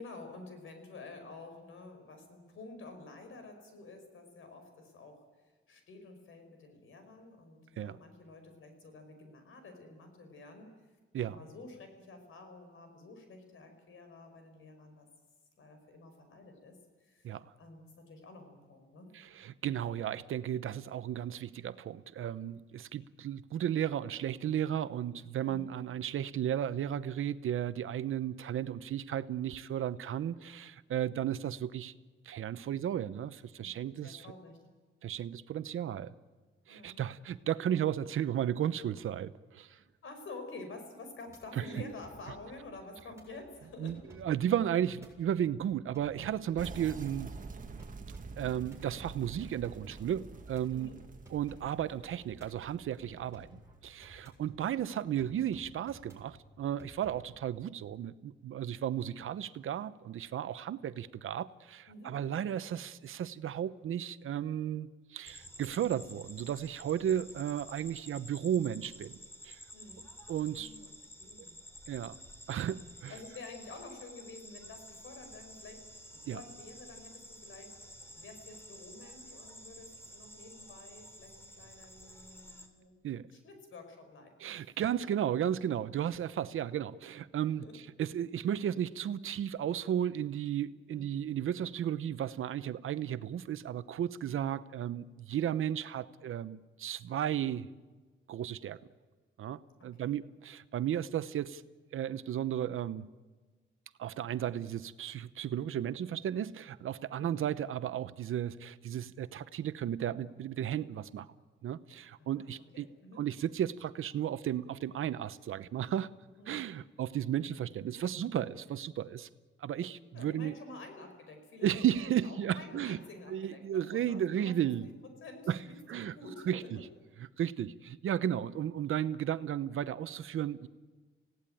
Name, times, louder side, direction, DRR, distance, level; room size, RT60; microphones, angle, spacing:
voice 1, 0.0-5.2 5.7-10.7 11.2-15.1 15.6-17.3 17.6-19.1 25.4-25.6 33.6-34.6 36.7-37.0 39.7-44.0 50.7-51.0 54.6-55.3 61.9-62.2 69.7-70.0 70.4-70.9 71.2-71.6 73.1-83.0 83.3-84.7 87.6-87.7 90.9-91.1 99.8-100.1 107.2-107.4 112.2-113.2 116.4-116.6 120.1-124.7 125.2-125.7 126.2-126.8, left 2 dB, 75° left, 6 dB, 5.6 m, -50 dB
voice 2, 19.1-31.9 32.2-34.3 35.0-36.1 36.7-39.8 41.6-41.7 43.8-47.3 48.4-50.9 51.3-69.2 69.4-69.6 70.3-70.7 71.9-72.2 72.5-73.1 76.3-76.4 83.0-83.3 84.4-97.7 98.3-98.8 99.4-101.6 101.9-103.1 104.0-111.3 111.6-112.9 113.2-116.1 116.5-119.3 119.6-120.5 121.6-123.0 123.3-124.9 125.5-125.6 125.9-126.1 126.5-126.8 127.4-130.7, right 10 dB, 80° right, 14 dB, 0.8 m, -34 dB
sound 1, 41.3-57.6, equal, 15° right, 7.3 m, -58 dB
sound 2, 46.6-54.3, right 4 dB, 40° right, 1.6 m, -48 dB
sound 3, 65.3-82.7, equal, 10° left, 3.1 m, -51 dB
28.0 x 17.0 x 9.1 m, 1.3 s
cardioid pair, 115°, 21 cm